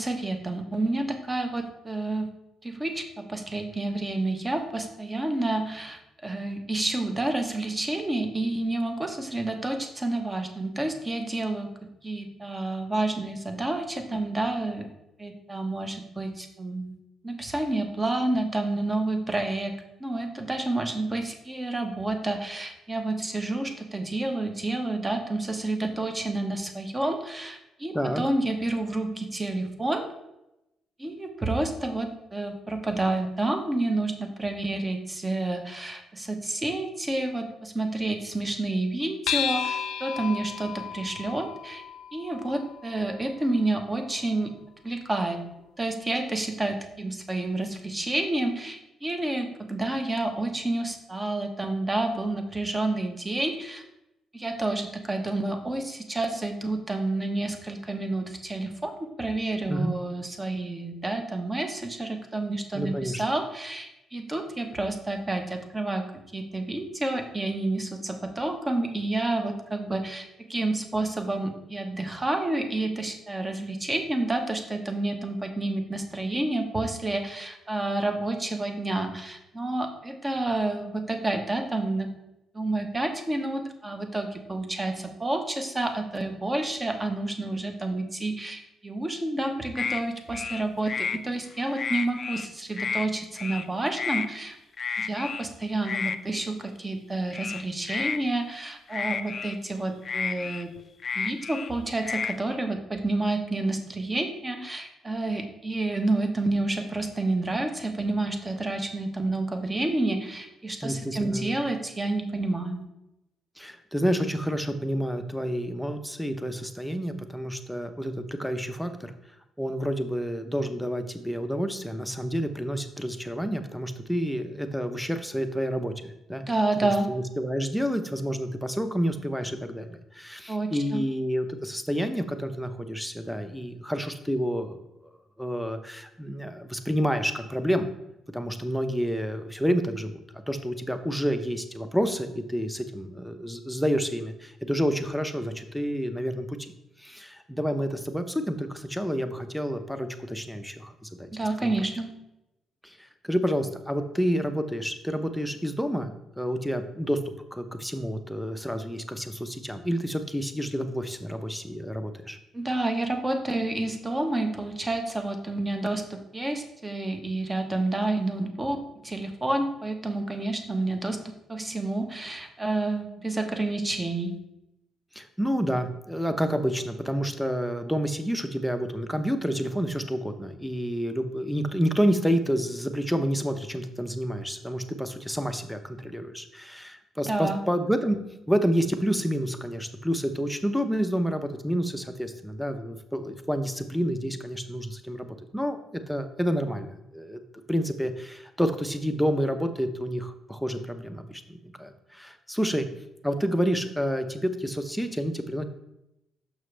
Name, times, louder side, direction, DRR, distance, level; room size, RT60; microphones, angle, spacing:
voice 1, 0.0-2.3 2.6-11.7 12.0-14.9 15.2-16.9 17.2-30.1 31.0-41.8 42.1-44.5 44.8-45.5 45.8-53.8 54.3-82.1 82.5-94.6 95.0-100.7 101.1-112.8 126.4-127.1 130.5-131.0 151.3-152.1 162.5-174.4 187.2-187.6, right 2 dB, 20° right, 6 dB, 1.0 m, -29 dB
sound 1, 39.3-44.0, left 9 dB, 90° left, 0.6 m, -34 dB
voice 2, 62.7-63.2 110.8-111.5 113.6-119.1 119.6-126.4 126.8-135.1 135.4-137.9 138.3-146.6 147.0-151.3 151.6-151.7 152.8-153.0 153.2-156.1 156.4-157.2 157.5-162.4 175.1-188.2 188.5-197.4 197.7-202.9 203.2-205.6, equal, ahead, 7 dB, 0.7 m, -29 dB
sound 2, 89.8-90.0 90.3-91.2 91.6-92.5 92.7-93.1 93.4-93.7 94.0-94.3 94.8-95.4 95.8-96.2 97.3-98.2 98.9-99.5 100.0-101.7 102.0-102.4, left 5 dB, 40° left, 0.4 m, -31 dB
6.3 x 6.1 x 3.2 m, 0.87 s
cardioid pair, 90°, 0 cm